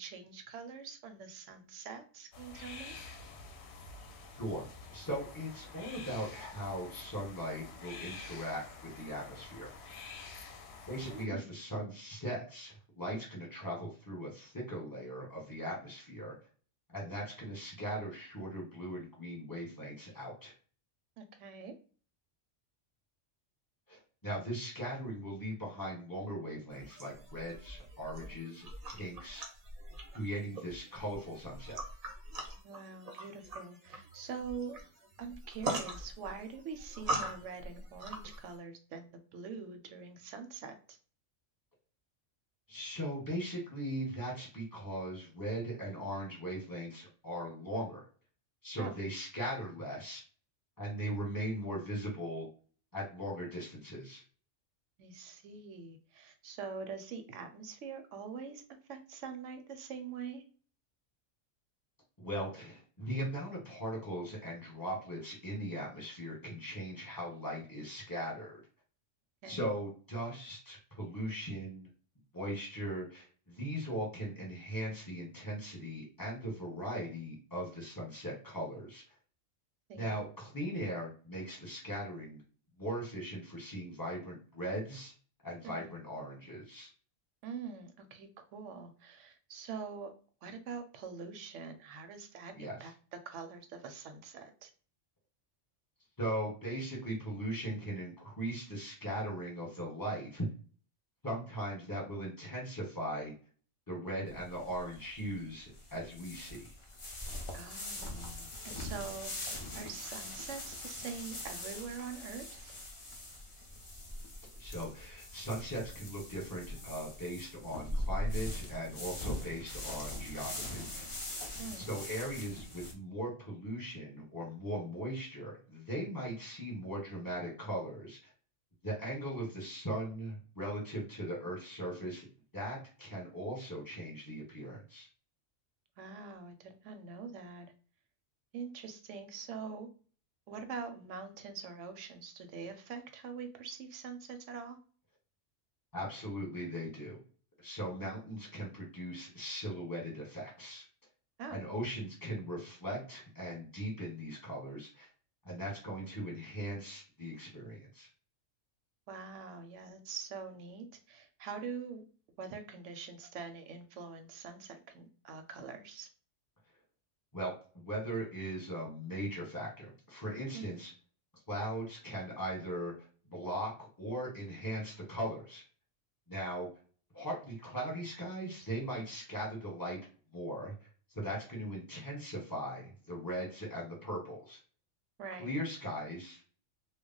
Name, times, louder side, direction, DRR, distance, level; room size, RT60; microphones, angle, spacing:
voice 1, 0.0-2.9 11.1-11.5 21.2-21.7 32.6-34.8 35.2-41.0 48.8-48.9 55.0-58.6 58.9-60.4 69.4-69.7 79.9-80.2 85.6-85.9 87.4-90.1 90.4-92.9 93.3-94.7 107.5-112.8 121.6-121.8 136.0-137.7 138.5-139.9 140.5-144.8 151.4-151.6 159.1-162.0 162.4-166.1 170.5-170.8 185.2-185.5, right 5 dB, 80° right, 7 dB, 0.9 m, -44 dB
sound 1, 2.3-11.3, left 4 dB, 65° left, 0.8 m, -49 dB
voice 2, 4.4-9.9 10.9-16.3 16.9-20.5 23.9-29.4 30.1-31.8 42.7-48.1 48.6-50.2 50.8-52.5 52.9-54.2 62.2-68.6 69.4-71.9 72.3-79.0 79.9-82.4 82.8-85.1 85.4-86.9 92.6-92.8 96.2-100.5 101.2-103.3 103.9-106.7 114.6-121.1 121.7-128.3 128.8-132.3 132.5-135.1 145.9-147.2 147.6-150.8 151.5-155.1 155.4-158.1 167.3-170.9 171.5-172.9 173.2-173.7 174.0-175.6 176.3-176.7 177.1-180.0 180.3-180.7 181.1-184.6 185.4-186.5, equal, 20° left, -3 dB, 0.9 m, -39 dB
sound 2, 26.7-38.6, right 1 dB, 45° right, 0.6 m, -42 dB
sound 3, 104.3-122.9, left 1 dB, 45° left, 0.4 m, -42 dB
2.3 x 2.0 x 3.7 m, 0.40 s
omnidirectional pair, 1.3 m